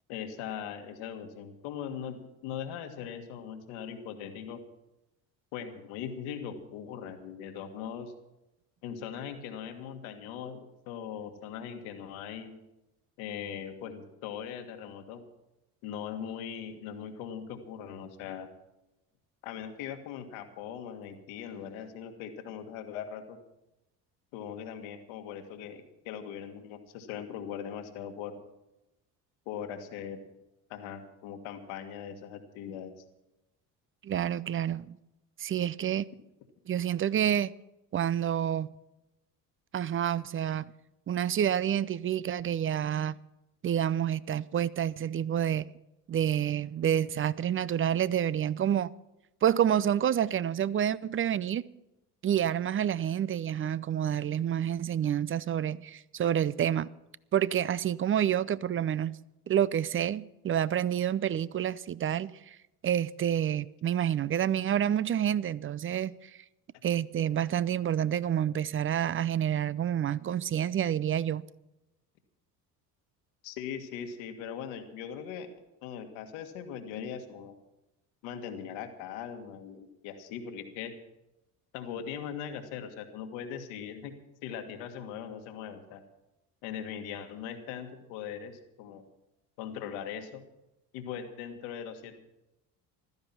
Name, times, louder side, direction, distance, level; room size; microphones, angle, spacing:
voice 1, 0.1-4.6 5.5-8.1 8.8-12.5 13.2-15.3 15.8-18.5 19.4-23.4 24.3-28.4 29.5-30.2 30.7-33.0 73.4-75.5 75.8-77.6 78.2-80.9 81.7-84.1 84.4-86.0 86.6-89.0 89.6-90.4 90.9-92.1, left 8 dB, 70° left, 1.9 m, -40 dB
voice 2, 34.0-35.0 35.4-36.1 36.7-37.5 37.9-38.7 39.7-40.7 41.1-43.2 43.6-45.7 46.1-48.9 49.4-51.7 52.2-56.9 57.3-59.2 59.5-62.6 62.8-66.3 66.8-71.5, right 10 dB, 25° right, 0.5 m, -28 dB
15.5 x 13.5 x 5.8 m
hypercardioid pair, 60°, 47 cm